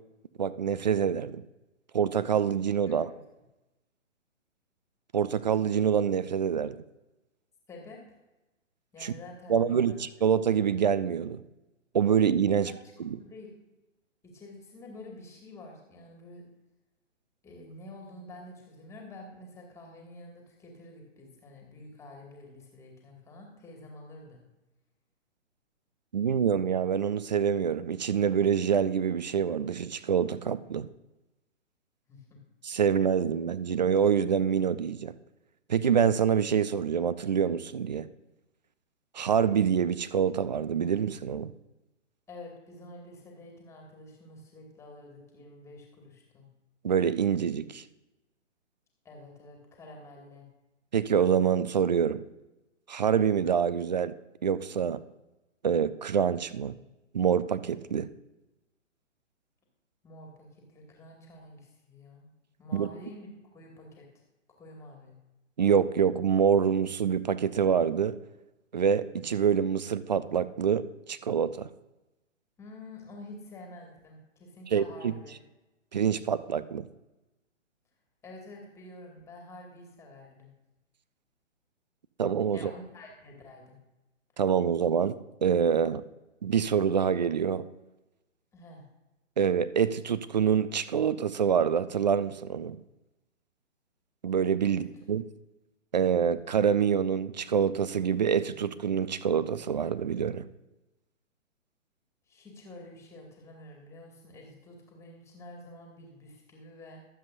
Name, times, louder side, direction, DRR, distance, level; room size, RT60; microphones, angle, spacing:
voice 1, 0.4-1.4 1.9-3.1 5.1-6.7 9.0-9.1 9.5-11.4 11.9-12.7 13.0-13.1 26.1-30.9 32.6-35.1 35.7-38.1 39.1-41.5 46.8-47.8 50.9-52.2 52.9-54.1 54.4-55.0 55.6-56.7 57.1-58.1 62.7-62.9 65.6-68.2 68.7-71.7 74.7-75.1 75.9-76.9 82.2-82.7 84.4-86.0 86.4-87.6 89.4-92.8 94.2-95.2 95.9-100.5, right 7 dB, 35° right, 17 dB, 0.4 m, -26 dB
voice 2, 2.8-3.2 7.7-8.0 8.9-10.0 12.6-12.8 13.2-13.5 14.2-16.4 17.4-24.4 32.1-32.4 42.3-46.5 49.0-50.5 60.0-62.3 62.6-63.3 63.5-64.1 64.6-65.2 72.6-75.4 78.2-80.5 82.5-83.8 88.5-88.9 94.7-94.8 102.3-107.1, left 1 dB, 5° left, 0 dB, 2.0 m, -48 dB
22.0 x 7.7 x 2.6 m, 1.0 s
figure-of-eight pair, 130°, 37 cm